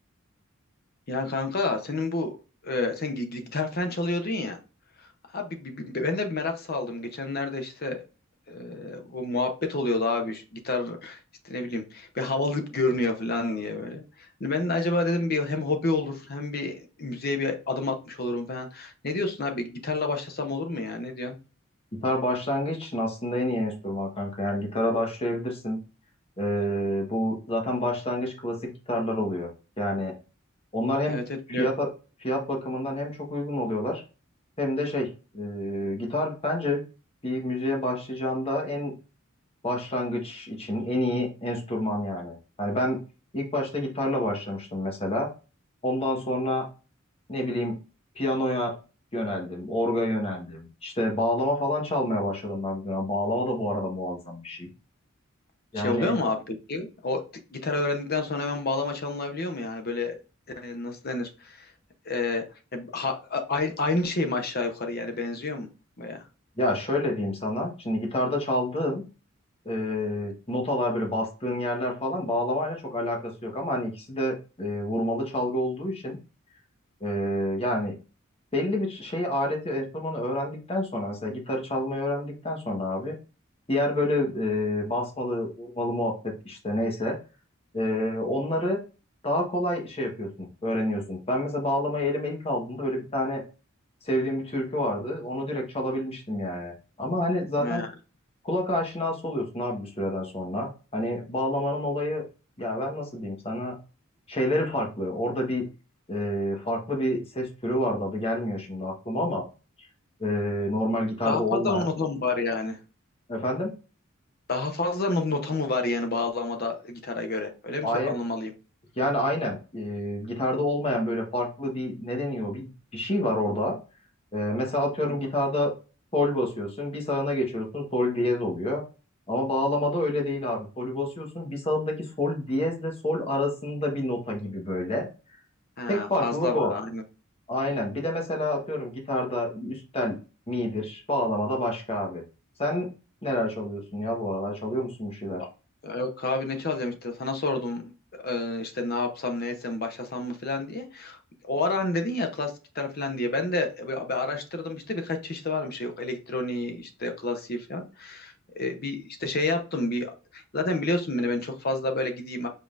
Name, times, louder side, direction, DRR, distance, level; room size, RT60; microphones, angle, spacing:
voice 1, 1.1-2.4 2.6-4.6 5.3-8.0 8.5-11.2 11.4-14.0 14.4-21.4 31.1-31.2 31.5-31.7 55.7-57.2 57.5-60.2 60.6-61.7 62.1-62.4 62.7-65.7 66.0-66.2 97.6-97.9 111.2-112.8 114.5-118.5 125.0-125.1 135.8-137.0 145.8-147.9 148.2-151.2 151.5-162.5, left 2 dB, 50° left, 5 dB, 0.8 m, -29 dB
voice 2, 21.9-25.8 26.4-29.5 29.8-30.1 30.7-31.2 31.5-31.9 32.2-34.0 34.6-36.8 37.2-38.9 39.6-43.0 43.3-45.3 45.8-46.6 47.3-47.8 48.1-48.8 49.1-54.7 55.7-56.2 66.6-69.1 69.6-76.2 77.0-77.9 78.5-83.2 83.7-87.2 87.7-88.8 89.2-93.4 94.0-96.7 97.0-97.8 98.4-102.2 102.6-103.7 104.3-105.6 106.1-109.4 110.2-111.9 113.3-113.7 117.8-118.1 119.0-123.8 124.3-125.7 126.1-128.8 129.3-135.1 135.9-136.7 137.5-140.2 140.5-142.2 142.6-142.9 143.2-145.4, left 1 dB, 30° left, 1 dB, 1.3 m, -28 dB
5.3 x 3.8 x 2.5 m, 0.33 s
head